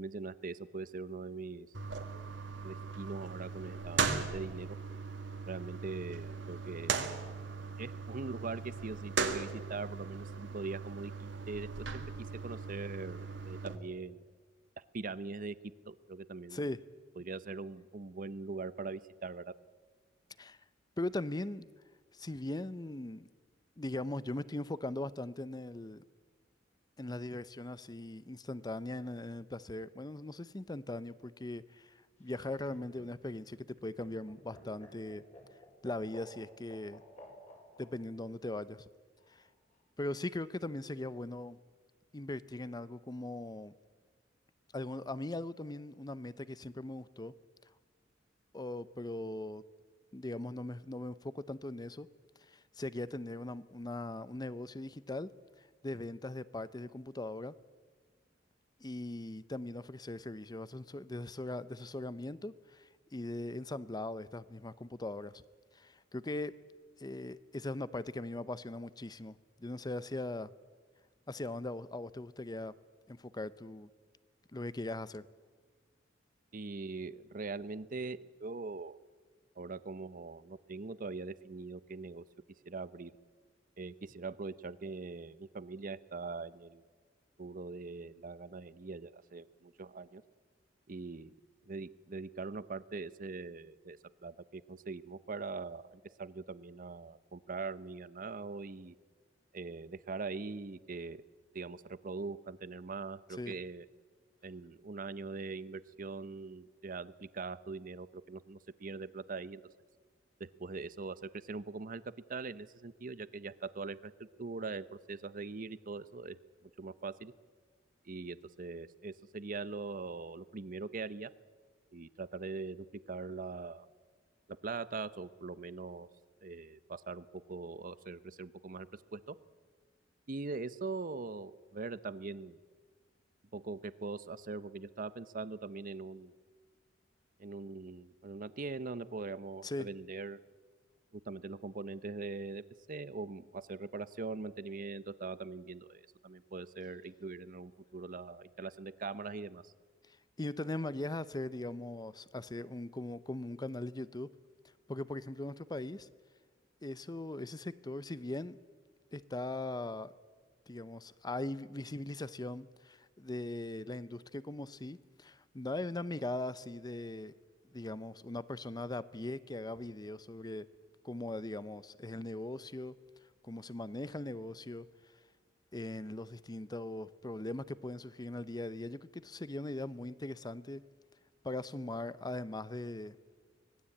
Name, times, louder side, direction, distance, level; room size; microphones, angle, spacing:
voice 1, 0.0-1.7 2.6-4.8 5.5-7.0 7.8-12.0 12.4-14.2 14.9-15.6 15.8-16.7 17.2-19.5 76.5-79.0 79.6-82.2 82.7-83.1 83.8-86.8 87.4-90.2 90.9-91.3 91.6-99.0 99.5-101.2 101.5-103.8 104.4-109.6 110.4-112.0 112.3-116.4 116.6-117.3 118.1-121.3 121.9-123.9 124.6-126.1 126.4-129.4 130.3-132.6 133.5-136.3 137.4-140.4 141.1-142.6 142.9-149.7, right 3 dB, 45° right, 0.7 m, -42 dB
sound 1, 1.7-13.8, right 4 dB, 75° right, 1.9 m, -38 dB
voice 2, 16.5-16.8 20.4-20.6 21.0-21.7 22.1-23.3 23.8-26.0 27.0-35.2 35.8-37.0 37.8-38.9 39.3-39.4 40.0-41.6 42.1-43.8 44.7-47.3 48.5-49.6 50.1-52.1 52.4-55.3 55.6-57.5 58.8-65.4 65.7-66.6 67.0-70.5 71.3-72.8 73.1-73.9 74.5-75.2 103.4-103.6 139.6-139.9 150.1-154.3 154.9-156.1 156.8-158.6 159.1-160.1 160.7-167.3 167.7-170.7 171.0-172.9 173.4-174.9 175.7-180.9 181.4-183.2, left 2 dB, 20° left, 0.7 m, -40 dB
Laughter, 32.2-37.9 39.2-39.8, left 1 dB, 40° left, 5.7 m, -54 dB
25.0 x 18.0 x 8.6 m
head